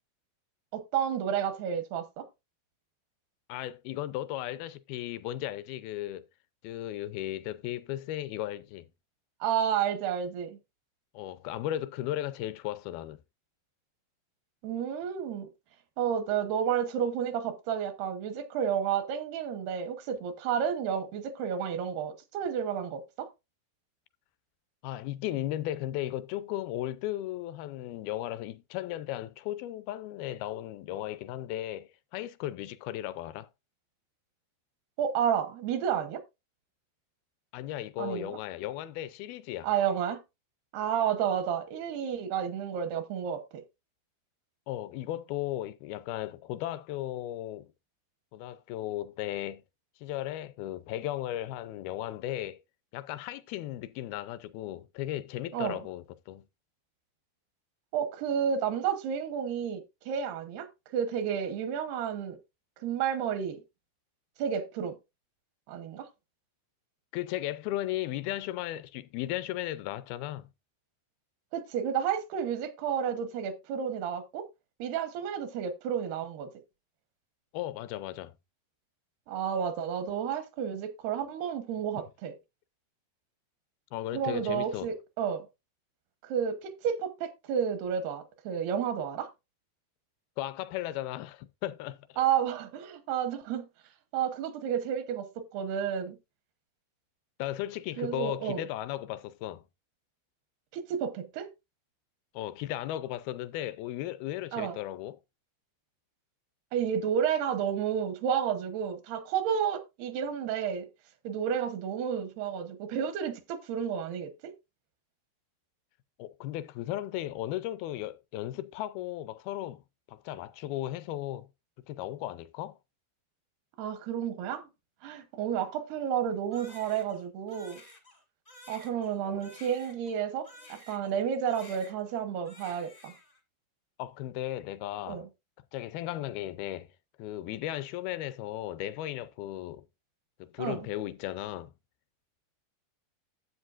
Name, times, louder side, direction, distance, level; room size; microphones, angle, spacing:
voice 1, 0.7-2.3 9.4-10.6 14.6-15.5 16.0-23.3 35.0-36.2 38.0-38.4 39.6-40.2 40.7-43.6 55.5-55.8 57.9-62.4 62.8-63.6 64.4-65.0 65.7-66.1 71.5-74.5 74.8-76.5 79.3-82.3 84.1-85.5 86.2-89.3 92.2-93.7 94.1-96.2 98.0-98.6 100.7-101.5 104.5-104.8 106.7-110.9 111.2-114.5 123.8-124.7 125.0-127.8 128.7-133.1 135.1-135.3 140.6-140.9, right 8 dB, 85° right, 3.1 m, -31 dB
voice 2, 3.5-6.3 6.6-8.9 11.1-13.2 24.8-33.5 37.5-39.7 44.7-47.7 48.3-49.6 50.0-52.6 52.9-56.4 67.1-70.5 77.5-78.3 83.9-84.9 90.4-92.2 97.4-99.6 102.3-105.2 116.2-119.8 120.1-121.5 121.9-122.8 134.0-135.3 135.7-136.9 137.2-139.8 140.4-141.7, left 14 dB, 80° left, 2.4 m, -36 dB
Crying sobbing, 126.5-131.2 131.4-132.2 132.4-133.4, left 1 dB, 45° left, 0.5 m, -52 dB
12.5 x 7.9 x 2.5 m
omnidirectional pair, 4.5 m